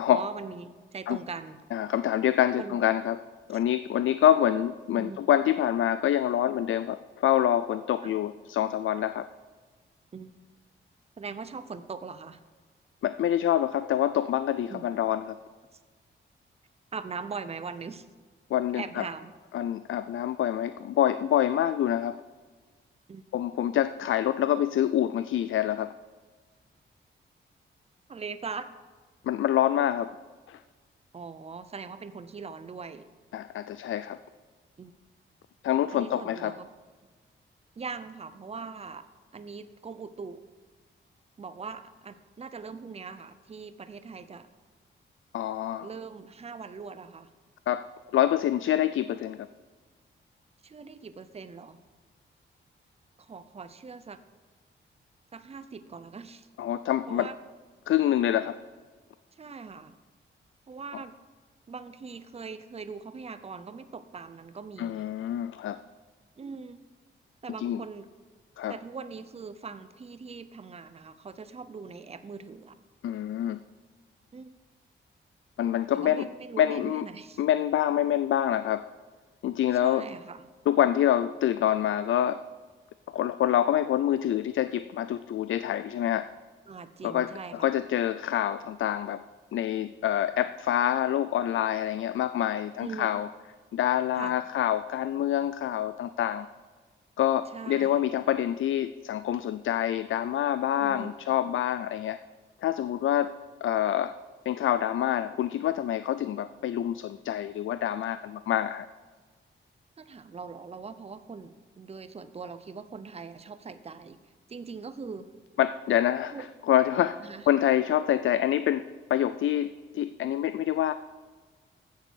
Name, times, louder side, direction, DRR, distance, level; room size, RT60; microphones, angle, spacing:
voice 1, 0.0-1.6 2.6-2.8 5.0-5.2 8.0-8.1 10.1-10.3 11.2-12.4 14.7-14.8 16.9-18.1 18.7-19.3 23.1-23.2 28.1-28.7 31.1-33.0 34.8-34.9 35.9-36.7 37.8-39.0 39.3-40.4 41.4-44.5 45.8-47.3 50.6-51.8 53.2-54.2 55.3-56.5 57.1-57.3 59.4-59.9 60.7-61.1 61.7-65.1 66.4-66.8 67.4-68.1 68.7-72.7 74.3-74.5 75.9-77.4 79.7-80.4 86.7-87.7 92.8-93.2 94.1-94.4 97.5-98.0 100.8-101.1 110.0-114.2 114.5-115.3 116.3-116.4 117.2-117.5, right 5 dB, 30° right, 12 dB, 0.7 m, -41 dB
voice 2, 1.7-3.2 3.5-9.3 13.0-15.4 18.5-19.1 19.5-22.2 23.3-25.9 29.3-30.2 30.5-30.6 33.3-34.2 35.6-36.6 45.3-45.9 47.7-47.9 48.1-49.5 56.6-57.3 57.9-58.6 64.8-65.8 67.6-67.8 68.6-68.7 73.0-73.6 75.6-76.3 76.6-77.1 77.4-78.9 79.4-80.1 80.7-82.4 83.1-86.3 87.0-89.2 89.5-93.3 93.7-96.5 97.2-102.2 102.6-103.3 103.6-104.1 104.5-108.9 115.6-120.9, left 11 dB, 75° left, 13 dB, 0.4 m, -26 dB
15.0 x 6.7 x 6.3 m, 1.4 s
wide cardioid pair, 145°, 20 cm